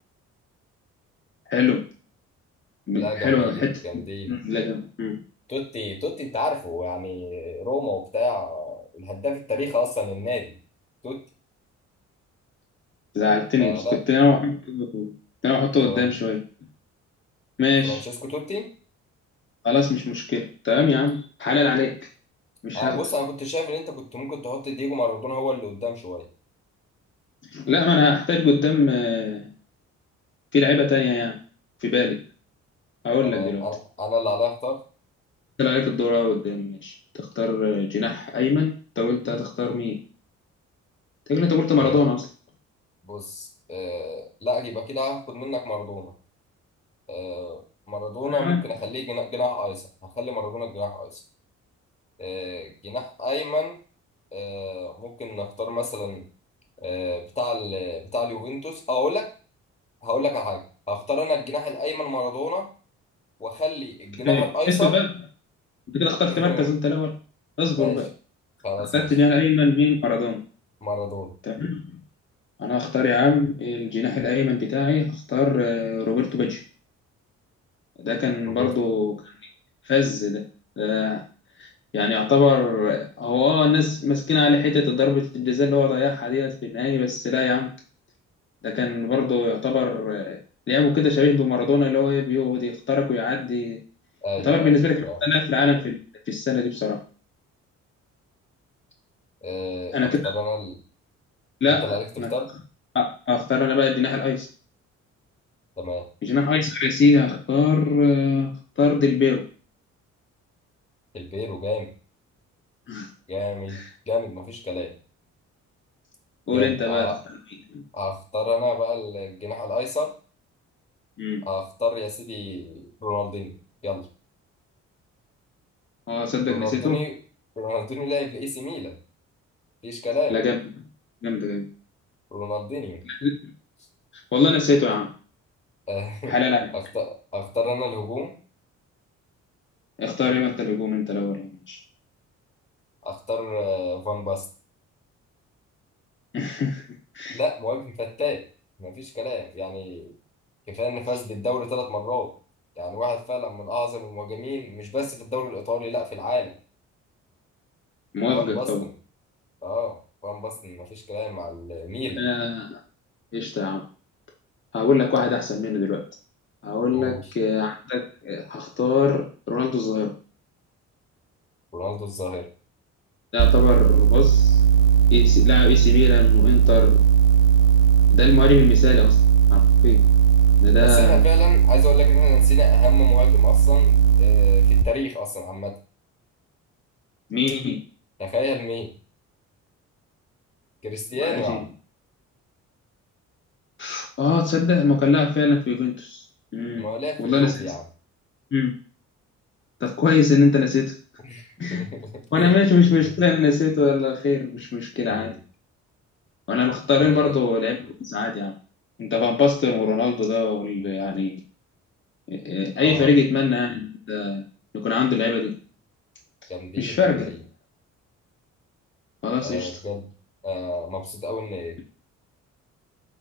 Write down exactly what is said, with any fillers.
حلو. لا حلوه جميل حته. جميل. لا جامد. مم. توتي توتي انت عارفه يعني، روما وبتاع، الهداف التاريخي اصلا النادي توتي. زعلتني، بس فلا كنت انا احطه انا احطه قدام فران... شويه. ماشي. فرانشيسكو توتي. خلاص مش مشكله، تمام يا عم، حلال عليك. مش اه بص، هزعل. انا كنت شايف ان انت كنت ممكن تحط دييجو مارادونا هو اللي قدام شويه. لا، ما انا هحتاج قدام آه، في لعيبه تانية يعني في بالي. هقول لك تمام، دلوقتي. انا أنا اللي عليا اختار. اختار عليك الدور أهو قدام. ماشي، تختار آه، جناح ايمن. طب انت هتختار مين؟ تقريبا انت قلت مارادونا آه، اصلا. بص آه لا، يبقى كده هاخد منك مارادونا. آه مارادونا ممكن تمام. اخليه جناح جناح ايسر، هخلي مارادونا جناح ايسر. آه جناح ايمن. آه ممكن نختار مثلا آه بتاع ال... بتاع اليوفنتوس، أو اقول لك، هقول لك على حاجه، هختار انا الجناح الايمن مارادونا، واخلي الجناح ايه اكتب الايسر بقى. انت كده اخترت مركز انت رونالدو. الاول. اصبر بقى. ماشي، خلاص اخترت ماشي. جناح ايمن مين؟ مارادونا. مارادونا. تمام. انا هختار يا عم الجناح الايمن بتاعي. هختار آه، روبرتو باجيو. ده كان روبرتو. برضو فز ده, ده يعني يعتبر. هو اه الناس ماسكين على حته ضربه الجزاء اللي هو ضيعها ديت في النهائي، بس لا يا عم. ده كان برضو يعتبر آه، لعبه كده شبيه بمارادونا، اللي هو إيه، بيقعد يخترق ويعدي. يعتبر ايوه بالنسبه لي كان ايوه. احسن لاعب في العالم في في السنه دي بصراحه. آه، انا كده. اختار انا ال... انت اللي لا، عليك انا تختار. هختار انا بقى الجناح الايسر. تمام. الجناح الايسر يا سيدي هختار آه، هختار ديل بيرو. البيرو جامد. جامد جامد، مفيش كلام. قول انت جامد. بقى تختار آه، مين؟ هختار انا بقى الجناح الايسر. مم. هختار يا سيدي رونالدينيو، يلا. اه صدق نسيته. رونالدينيو. رونالدينيو لعب في اي سي ميلان، مفيش لا كلام. جامد. جامد جامد. رونالدينيو. والله نسيته يا عم. حلال عليك. اختار اختار انا الهجوم. اختار ايه انت الهجوم انت الاول. ماشي. اختار آه، فان باست. لا، مهاجم فتاك، مفيش كلام يعني. كفايه انه فاز بالدوري ثلاث مرات، يعني واحد فعلا من اعظم المهاجمين، مش بس في الدوري الايطالي، لا في العالم. فان موافقك طبعا. باستن. اه فان باستن مفيش كلام مع الميلان. آه. ايش يا عم. هقول لك واحد احسن منه دلوقتي. هقول قول. لك آه، عندك آه، هختار رونالدو الظاهرة. رونالدو الظاهرة. ده يعتبر بص إي سي- لاعب اي سي ميلان وانتر. ده المهاجم المثالي اصلا حرفيا. ده بس احنا ده فعلا عايز اقول لك ان احنا نسينا اهم مهاجم اصلا آه، في التاريخ اصلا عامه. مين؟ تخيل مين؟ كريستيانو يا عم. مهاجم. اه تصدق ما كان لاعب فعلا في يوفنتوس. ما هو امم لعب في والله اليوفي يا نسيت. عم. امم طب كويس ان انت نسيته. وانا ماشي، مش مشكله ان نسيته ولا خير، مش مشكله عادي. وانا مختارين آه، برضه لعيبه كويس عادي يعني. انت فان باستن ورونالدو ده وال- يعني اي فريق اه يتمنى يعني ده يكون عنده اللعيبه دي. مش جامدين فارقه. جامدين. خلاص آه، قشطه. بجد. آه، مبسوط قوي ان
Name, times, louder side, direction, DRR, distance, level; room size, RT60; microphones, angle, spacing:
voice 1, 1.5-1.8 2.9-5.2 13.1-13.7 14.1-15.1 15.4-16.4 17.6-18.0 19.6-21.9 22.6-23.0 27.5-29.5 30.5-31.3 31.8-32.2 33.0-33.6 35.6-40.0 41.3-42.3 48.3-48.6 64.3-65.1 65.9-67.1 67.6-68.1 68.8-70.4 71.5-71.8 72.6-76.6 78.0-79.1 79.9-80.4 80.8-81.2 81.6-81.7 81.9-87.7 88.6-90.4 90.7-93.8 94.4-95.9 96.3-97.0 99.9-100.2 101.6-102.3 102.9-104.5 106.2-108.5 108.8-109.4 112.9-113.1 113.7-113.8 116.5-117.1 117.7-117.8 121.2-121.4 126.1-127.0 130.3-130.6 131.2-131.6 133.1-133.3 134.3-135.1 136.3-136.7 140.0-141.8 146.3-146.8 147.1-147.4 158.1-158.8 162.2-162.8 163.3-163.8 164.7-166.0 166.6-170.1 173.3-174.6 175.1-177.0 178.1-179.2 179.5-180.0 180.6-181.2 187.3-187.8 191.2-191.6 193.8-196.2 196.5-196.9 197.2-197.7 198.5-198.7 199.8-200.9 201.6-201.8 202.3-205.3 206.5-208.5 209.0-211.4 212.3-214.4 214.8-215.5 216.8-217.4 219.2-219.7, left 5 dB, 40° left, 0 dB, 0.9 m, -22 dB
voice 2, 3.0-4.3 5.5-10.5 11.0-11.2 13.6-14.0 15.8-16.1 17.8-18.7 22.7-26.3 33.2-34.8 41.8-42.0 43.0-46.1 47.1-51.2 52.2-53.8 54.3-56.3 56.8-59.3 60.0-62.7 63.4-65.0 66.3-66.7 67.7-68.0 68.6-69.1 70.8-71.3 78.5-78.7 94.2-95.2 99.4-100.8 101.7-102.5 105.8-106.1 111.1-111.9 113.3-113.8 114.1-115.0 116.5-117.2 117.9-120.1 121.4-123.6 123.8-124.1 126.5-127.2 127.6-129.0 129.8-130.4 132.3-133.0 135.9-136.4 136.7-138.4 143.0-144.4 147.3-148.4 148.8-150.2 150.7-152.3 152.8-156.5 158.3-158.9 159.6-162.3 166.9-167.2 171.7-172.5 180.8-185.7 188.2-188.9 190.8-191.6 196.7-197.8 201.2-202.1 202.3-202.5 203.0-203.1 205.1-205.4 207.0-207.4 212.8-213.1 216.5-217.0 217.3-217.4 219.4-220.1 220.4-221.8, left 3 dB, 20° left, 2 dB, 1.3 m, -29 dB
sound 1, 173.4-184.8, right 8 dB, 90° right, 0.5 m, -15 dB
5.6 x 3.9 x 2.4 m, 0.37 s
cardioid pair, 90°, 30 cm